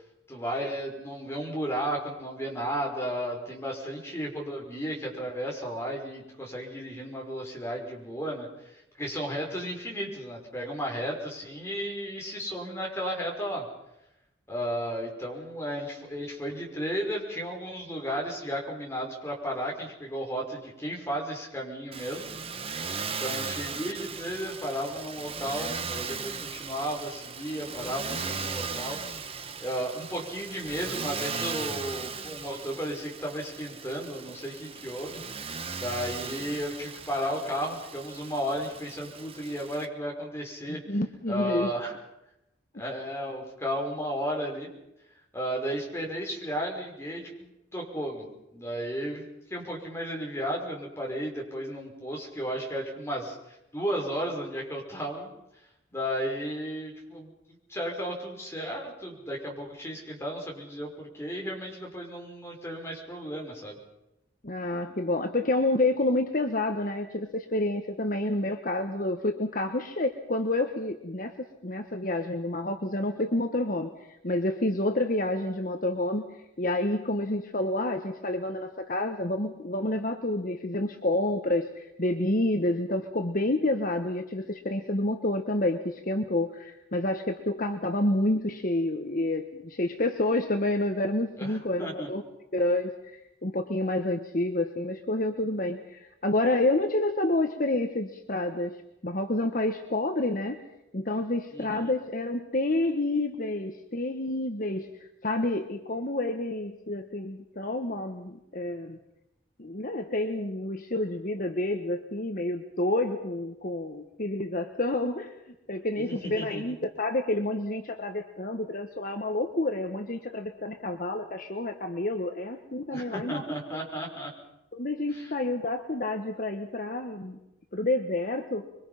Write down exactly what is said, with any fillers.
Tu vai, não vê um buraco, não vê nada, tem bastante rodovia que atravessa lá e tu consegue dirigir numa velocidade boa, né? Porque são retas infinitas, né? Tu pega uma reta assim e, e se some naquela reta lá. Uh, então a gente, a gente foi de trailer, tinha alguns lugares já combinados para parar, que a gente pegou rota de quem faz esse caminho mesmo. Então a gente ia de trailer, parava num local, depois continuava, seguia, parava num local. Uh, um pouquinho de medo, uma vez o, o motor parecia que estava esquentando, não sei o que que houve. Daí eu tive que parar o carro, ficamos uma hora pensando, puta, e agora o que vai acontecer? Uh, É, eu ficava uma hora ali, uh, daí esperei esfriar, liguei, tipo, tocou. Daí fiquei um pouquinho mais aliviado quando eu parei depois num posto que eu acho que era tipo umas duas horas onde é que eu tava. Daí, tipo, disseram que tava tudo certo, daqui a pouco tinha esquentado, não sabia dizer o porquê e realmente depois não, não teve mais problema, sabe? Ah, que bom. É porque é um veículo muito pesado, né? Eu tive essa experiência também. No meu caso, eu fui com carro cheio. Quando eu fui nessa, nessa viagem do Marrocos, eu não fui com motorhome, mas eu fiz outra viagem de motorhome. E aí, como a gente falou, ah, a gente está levando a nossa casa, vamos, vamos levar tudo. E fizemos compras, bebidas, então ficou bem pesado. E eu tive essa experiência do motor também, que esquentou. Mas acho que é porque o carro estava muito cheio, e cheio de pessoas também, nós éramos cinco, era um motor grande, um pouquinho mais antigo, assim, mas correu tudo bem. Agora, eu não tive essa boa experiência de estradas. Marrocos é um país pobre, né? Então, as estradas eram terríveis, terríveis, sabe? E como eles, assim, são uma... É, né, tem o estilo de vida deles, assim, meio doido, com, com civilização, é que nem a gente vê na Índia, sabe? Aquele monte de gente atravessando, o trânsito lá é uma loucura, é um monte de gente atravessando, é cavalo, é cachorro, é camelo, é assim também lá. Quando a gente saiu da cidade para ir para o deserto,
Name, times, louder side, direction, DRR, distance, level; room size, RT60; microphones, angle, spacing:
voice 1, 0.3-13.7 14.5-22.3 23.2-29.0 29.6-35.2 35.8-41.0 41.3-41.9 42.7-44.7 45.3-48.3 48.5-49.2 49.5-55.3 55.9-57.3 57.7-63.8 91.4-92.1 101.5-101.9 116.0-116.7 122.9-124.3 125.1-125.3, equal, 15° left, -1 dB, 5.5 m, -34 dB
Motor vehicle (road), 21.9-39.9, right 5 dB, 30° right, 1.3 m, -37 dB
voice 2, 40.7-41.7 64.4-73.9 74.2-76.2 76.6-92.2 92.5-98.8 99.0-100.6 100.9-104.9 105.2-109.0 109.6-115.3 115.7-123.4 124.7-127.4 127.7-128.7, left 1 dB, 50° left, 6 dB, 1.3 m, -29 dB
26.0 x 23.5 x 5.8 m, 0.88 s
head